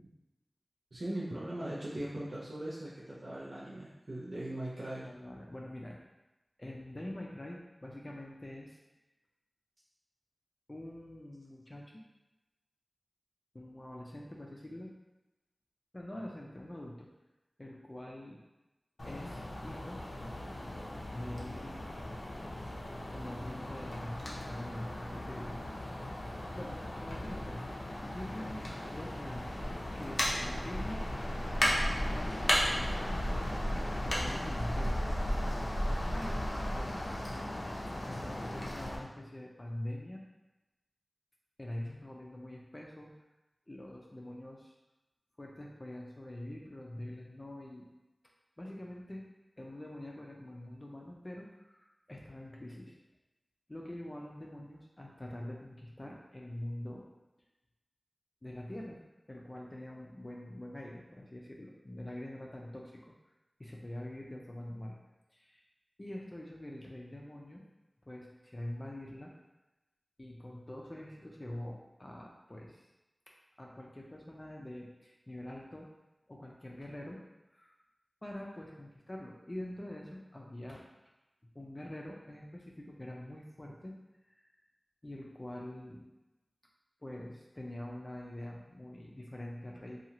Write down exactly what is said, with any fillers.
Sí, ni problema. De hecho, te iba a contar sobre eso, de qué trataba el anime, el Devil May Cry. Vale, vale. Bueno, mira, en Devil May Cry básicamente es un muchacho, un adolescente, por así decirlo, pero no adolescente, un adulto, el cual es hijo de un comandante de la bueno, hijo de que su primo una especie de pandemia. El aire se está volviendo muy espeso, los demonios fuertes podían sobrevivir, pero los débiles no, y básicamente el mundo demoníaco era como el mundo humano, pero estaba en crisis, lo que llevó a los demonios a tratar de conquistar el mundo de la tierra, el cual tenía un buen, buen aire, por así decirlo, el aire no era tan tóxico y se podía vivir de forma normal. Y esto hizo que el rey demonio pues quisiera invadirla, y con todo su ejército llevó a pues a cualquier persona de nivel alto o cualquier guerrero para pues conquistarlo. Y dentro de eso había un guerrero en específico que era muy fuerte y el cual pues tenía una idea muy diferente al rey.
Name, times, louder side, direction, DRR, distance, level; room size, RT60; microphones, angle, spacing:
voice 1, 0.9-5.1, right 1 dB, 70° right, -9 dB, 0.5 m, -39 dB
voice 2, 5.0-6.0 6.6-8.8 10.7-12.0 13.5-14.9 15.9-17.1 17.6-18.4 19.0-20.0 21.1-21.9 23.1-24.2 24.5-26.1 26.5-27.6 28.0-28.6 28.9-29.6 29.9-31.0 31.6-33.0 33.4-35.0 36.0-36.4 36.7-37.1 38.1-40.2 41.6-43.1 43.7-44.7 45.4-47.9 48.6-49.2 49.6-53.0 53.7-57.0 58.4-59.0 59.3-63.1 63.6-65.0 65.3-65.6 66.0-67.6 68.0-69.3 70.2-72.8 73.6-75.9 76.3-77.2 77.5-77.8 78.2-80.8 81.5-83.9 84.3-84.4 85.0-86.1 87.0-90.0, left 1 dB, 35° left, -2 dB, 0.5 m, -45 dB
sound 1, 19.0-39.0, left 1 dB, 80° left, 0.6 m, -35 dB
2.7 x 2.3 x 2.9 m, 1.0 s
wide cardioid pair, 45°, 0 cm